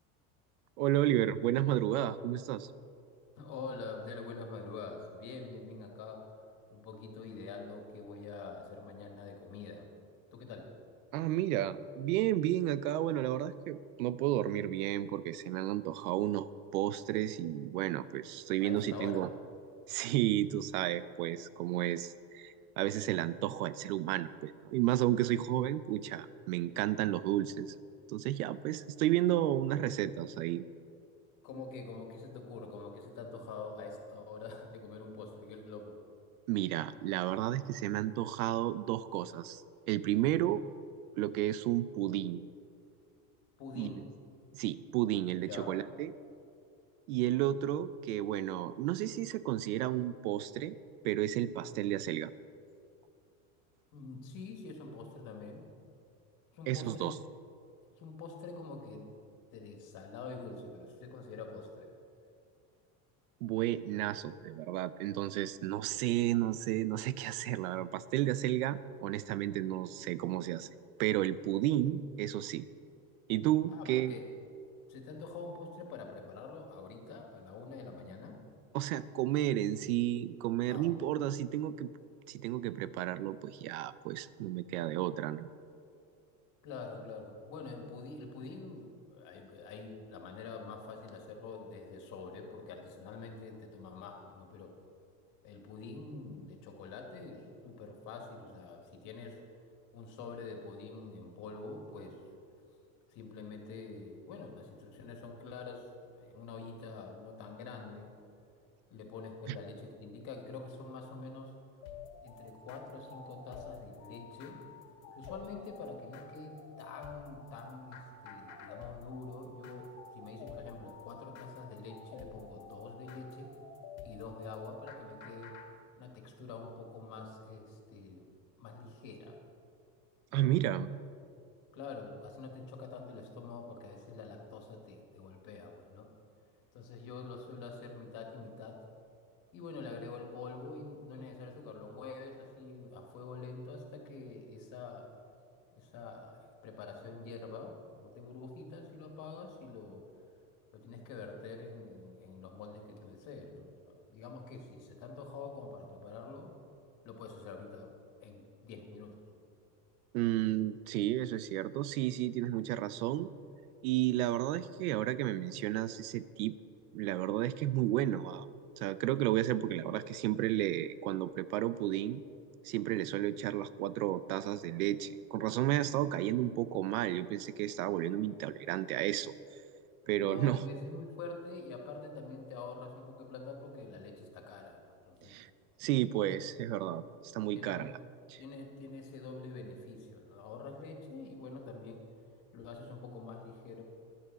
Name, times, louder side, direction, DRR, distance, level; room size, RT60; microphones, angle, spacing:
voice 1, 0.8-2.7 11.1-19.3 19.9-27.7 28.1-30.6 36.5-39.6 39.9-40.6 41.2-42.5 43.8-43.9 44.5-46.1 47.1-50.8 51.0-52.3 56.7-57.2 63.4-70.7 71.0-72.7 73.3-74.1 78.7-81.9 82.3-85.5 109.5-109.6 130.3-130.9 160.1-163.3 163.8-166.6 166.9-168.5 168.8-172.2 172.6-179.3 180.1-180.6 185.2-185.5 185.8-187.9 188.3-188.4, right 13 dB, 85° right, 16 dB, 0.6 m, -32 dB
voice 2, 3.4-9.9 10.3-10.7 18.6-19.3 31.4-35.9 43.6-44.0 45.4-45.8 53.9-55.7 56.5-57.1 58.0-59.1 59.5-61.9 73.7-74.3 74.9-78.4 80.6-81.0 86.6-94.7 95.4-99.4 99.9-102.2 103.1-108.1 108.9-111.5 112.2-114.6 115.2-123.5 124.0-125.5 126.0-128.3 128.6-129.4 130.3-130.8 131.2-131.3 131.7-136.1 136.7-138.8 139.5-145.1 145.7-150.0 150.7-156.5 157.0-157.9 158.2-159.1 180.2-185.4 187.5-187.9 188.4-192.0 192.5-193.8, left 4 dB, 45° left, 2 dB, 2.1 m, -46 dB
sound 1, 111.8-125.7, left 5 dB, 75° left, 1.9 m, -51 dB
14.5 x 11.5 x 4.0 m, 2.5 s
supercardioid pair, 150°, 43 cm